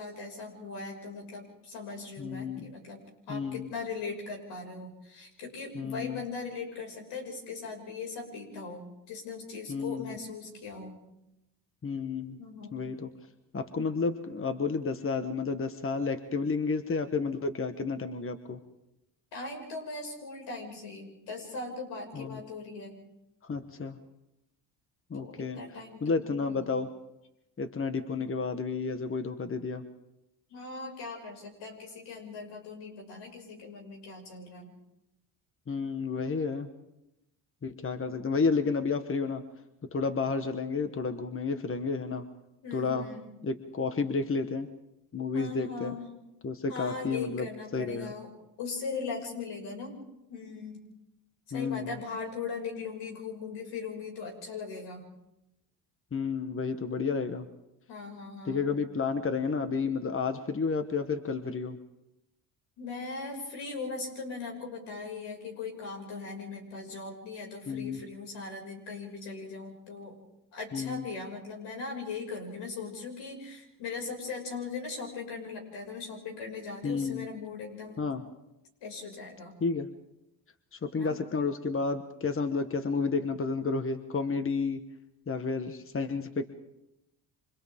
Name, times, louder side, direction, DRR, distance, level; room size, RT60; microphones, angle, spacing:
voice 1, 0.0-11.0 12.4-12.8 19.3-23.0 25.1-26.7 30.5-34.7 42.6-43.3 45.3-46.0 46.7-48.3 48.6-50.0 50.3-50.8 51.5-55.1 57.9-58.7 62.8-70.1 70.5-78.0 78.8-79.5 80.9-81.2, left 4 dB, 80° left, 1 dB, 6.3 m, -39 dB
voice 2, 2.2-2.7 3.3-3.7 5.7-6.2 9.7-10.2 11.8-12.4 12.7-13.1 13.5-18.6 22.1-22.4 23.4-24.0 25.1-25.6 26.0-26.9 27.6-29.9 35.7-36.7 37.6-39.4 39.9-42.2 42.7-43.1 43.4-44.7 45.1-45.9 46.4-48.1 51.5-51.9 56.1-57.5 58.4-61.8 67.7-68.0 70.7-71.1 76.8-77.3 78.0-78.2 79.6-79.9 80.7-84.8 85.3-86.4, left 4 dB, 30° left, 8 dB, 1.5 m, -31 dB
29.0 x 25.5 x 3.7 m, 0.89 s
supercardioid pair, 70°, 41 cm